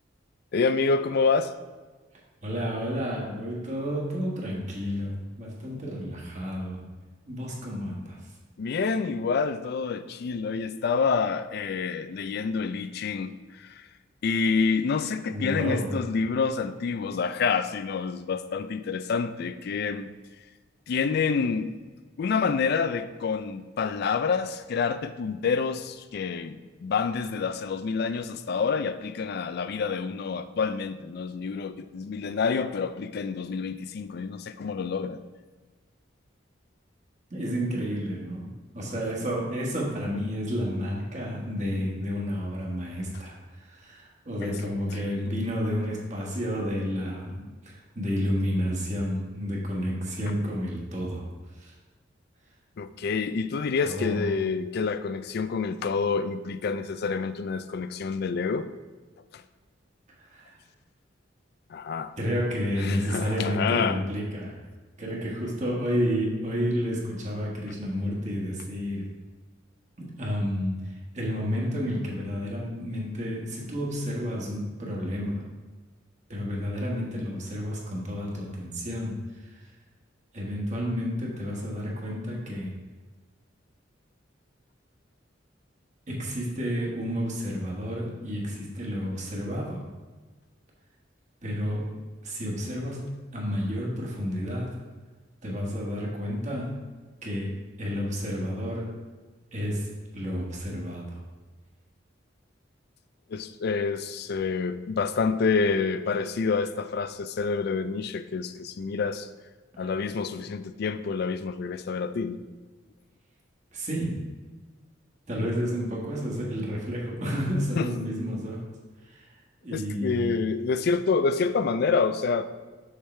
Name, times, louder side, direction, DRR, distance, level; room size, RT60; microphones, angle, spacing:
voice 1, 0.5-1.5 8.6-13.9 14.2-20.1 20.9-21.7 22.2-35.2 52.8-58.7 59.3-59.4 61.7-62.1 62.8-64.0 103.3-109.3 109.8-112.4 115.4-115.5 117.8-117.9 119.7-122.4, left 5 dB, 55° left, 12 dB, 0.4 m, -28 dB
voice 2, 2.4-6.9 7.3-8.3 15.3-16.0 37.3-51.2 51.6-51.7 53.8-54.4 60.1-60.6 62.2-64.6 65.0-69.1 70.0-75.4 76.3-79.7 80.3-82.7 86.1-89.8 91.4-91.9 92.2-94.7 95.4-96.8 97.2-97.5 97.8-98.9 99.5-99.9 100.1-101.2 109.8-109.9 113.7-114.3 115.3-118.6 119.0-119.3 119.6-120.4, equal, 40° right, -2 dB, 1.5 m, -31 dB
6.6 x 6.2 x 3.3 m, 1.3 s
head